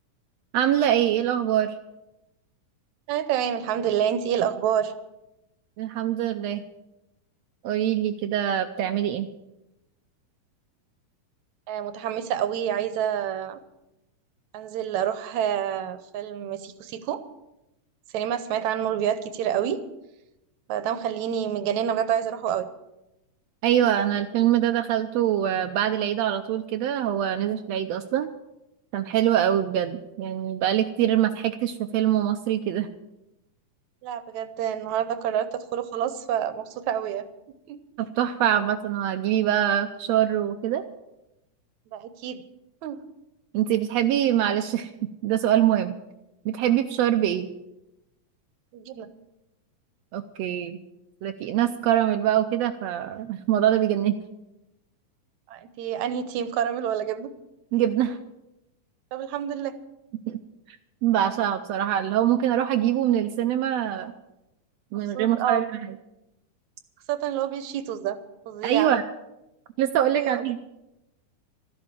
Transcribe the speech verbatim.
عاملة ايه ايه الأخبار؟ انا تمام الحمد لله. انتي ايه الاخبار؟ الحمد لله. قوليلي كده بتعملي ايه؟ آه، متحمسه قوي، عايزه انزل اروح آه، فيلم سيكو سيكو سينما. سمعت عنه ريفيوهات كتير قوي، فده مخليني متجننه بجد، عايزه اروحه قوي. أيوة، أنا الفيلم ده دخلته آه، بعد العيد على طول كده، هو نزل في العيد أصلا. كان حلو قوي بجد، يعني بقالي كتير ما ضحكتش في فيلم مصري كده. لا بجد النهارده قررت ادخله خلاص، فمبسوطه قوي يعني. طب تحفة عامة، وهتجيبي بقى فشار وكده؟ ده اكيد. انتي بتحبي، معلش ده سؤال مهم، بتحبي فشار بإيه؟ جبنه. اوكي. لا، في ناس كراميل بقى وكده، فالموضوع ده بيجنني. انتي انهي تيم، كراميل ولا جبنه؟ جبنة. طب الحمد لله. بعشقها بصراحة، اللي هو ممكن أروح أجيبه من السينما من غير ما مخصوص اتفرج على اه، حاجة. خاصه اللي هو بالشيتوس ده فظيع. أيوة، كنت لسه أقول لك ايوه. عليه.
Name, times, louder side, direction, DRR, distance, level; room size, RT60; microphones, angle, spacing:
voice 1, 0.5-1.7 5.8-6.6 7.6-9.3 23.6-28.3 28.9-32.9 38.0-40.8 43.5-45.9 46.4-47.5 50.1-50.8 51.2-54.2 57.7-58.2 60.3-60.4 60.7-60.8 61.0-64.1 64.9-65.6 68.6-69.0 69.8-70.6, right 11 dB, 90° right, 7 dB, 1.4 m, -24 dB
voice 2, 3.1-4.9 11.7-13.6 14.5-17.2 18.1-19.8 20.7-22.7 34.0-37.3 37.7-37.8 41.9-42.4 42.8-43.0 48.7-49.1 55.5-57.3 59.1-59.8 65.1-65.6 67.1-68.2 68.5-68.9 70.1-70.4, right 9 dB, 70° right, 12 dB, 2.0 m, -28 dB
13.5 x 11.5 x 7.4 m, 0.92 s
omnidirectional pair, 3.7 m